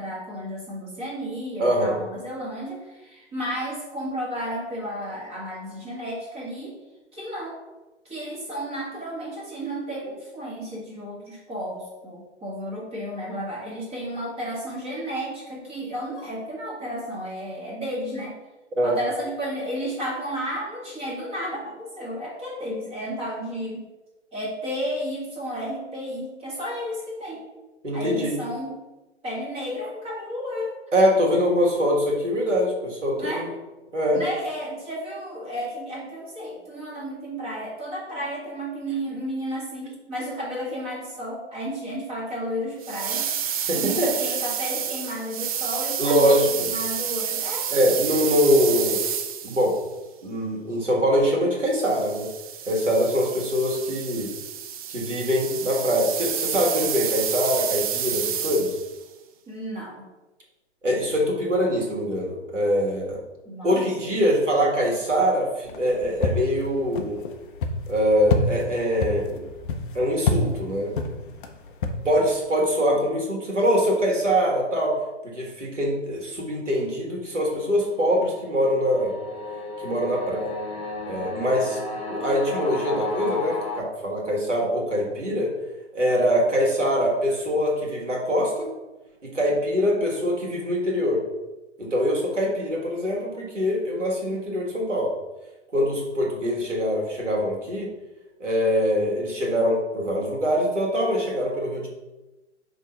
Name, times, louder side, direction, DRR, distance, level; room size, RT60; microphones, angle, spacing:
voice 1, 0.0-6.8 7.1-7.6 8.0-18.4 18.8-23.9 24.3-27.4 27.9-28.8 29.2-30.8 33.1-33.5 34.1-43.3 43.7-47.7 59.5-60.0 63.4-64.1, equal, 15° right, -4 dB, 1.5 m, -32 dB
voice 2, 1.6-2.0 18.8-18.9 27.8-28.4 30.9-33.5 33.9-34.2 43.7-44.1 46.0-46.7 47.7-49.1 49.4-49.8 50.2-52.3 52.7-54.3 54.9-58.8 60.8-63.2 63.6-67.2 67.9-69.4 69.9-70.9 72.0-75.0 75.2-79.1 79.8-80.6 81.1-81.8 82.1-85.5 85.9-88.7 89.2-91.2 91.8-95.1 95.7-97.9 98.4-101.9, equal, 85° right, -2 dB, 2.0 m, -23 dB
sound 1, 42.8-49.8 51.7-59.0, right 8 dB, 30° right, 0.4 m, -29 dB
sound 2, 65.7-72.4, left 3 dB, 45° left, 0.7 m, -29 dB
sound 3, 77.1-83.8, left 2 dB, 15° left, 1.2 m, -34 dB
5.2 x 3.5 x 5.6 m, 1.1 s
figure-of-eight pair, 115°, 36 cm